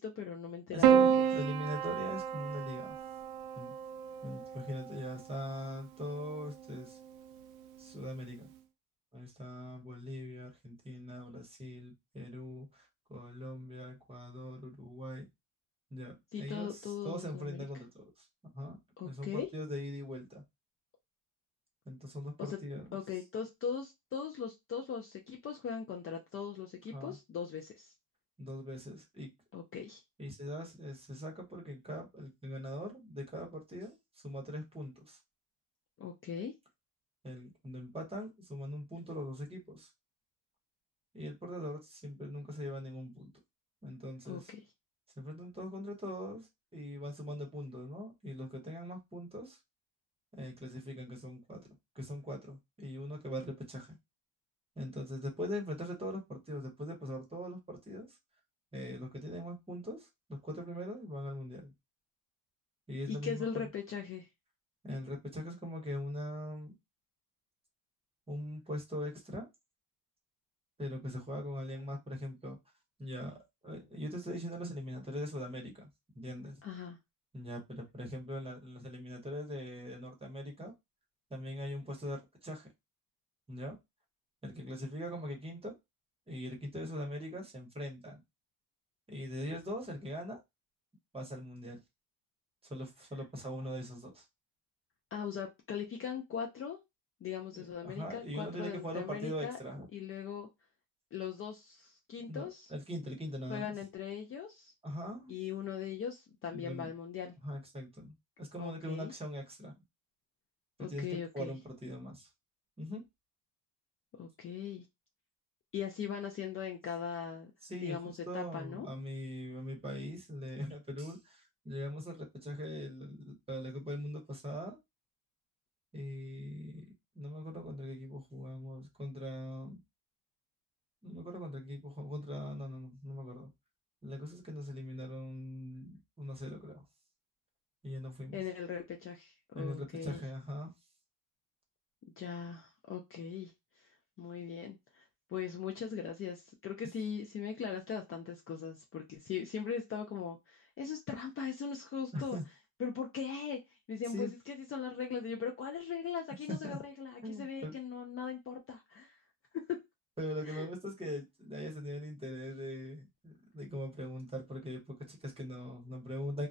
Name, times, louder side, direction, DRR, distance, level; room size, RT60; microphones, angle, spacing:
voice 1, 0.0-1.1 16.3-17.6 19.0-19.5 22.4-22.6 22.9-27.9 29.5-30.0 36.0-36.5 44.3-44.6 63.1-64.3 76.6-77.0 95.1-96.8 97.2-99.6 99.9-100.5 101.1-102.7 103.5-104.7 105.3-107.3 108.6-109.1 110.8-111.5 114.2-114.8 115.7-117.5 117.8-118.9 138.3-140.2 142.2-143.9 144.2-152.4 152.8-159.2 159.7-159.8 160.5-160.7, left 7 dB, 35° left, 2 dB, 0.4 m, -40 dB
voice 2, 0.7-3.0 3.6-3.8 4.2-7.0 7.8-8.5 9.1-15.3 15.9-18.3 18.5-18.8 19.0-20.4 21.9-22.9 26.9-27.2 28.4-29.3 30.2-35.2 37.2-39.9 41.1-43.3 43.8-44.5 45.2-49.6 50.3-51.7 51.9-54.0 54.8-58.2 58.7-61.7 62.9-63.7 64.8-66.7 68.3-69.5 70.8-72.6 73.0-75.9 76.1-76.6 77.3-80.7 81.3-82.7 83.5-83.8 84.4-85.8 86.3-88.2 89.1-90.4 91.1-91.8 92.6-94.2 97.5-99.9 102.3-103.7 104.8-105.3 106.5-106.9 107.4-109.7 110.8-112.3 112.8-113.0 117.6-124.8 125.9-126.8 127.1-129.8 131.0-133.5 134.0-136.8 137.8-138.4 139.5-140.7 152.1-152.5 154.1-154.3 156.5-156.8 157.2-157.8 160.2-166.5, equal, 15° right, 1 dB, 0.9 m, -42 dB
Piano, 0.8-5.3 6.5-7.2, right 8 dB, 65° right, 0.5 m, -30 dB
2.3 x 2.1 x 2.6 m, 0.21 s
cardioid pair, 110°, 40 cm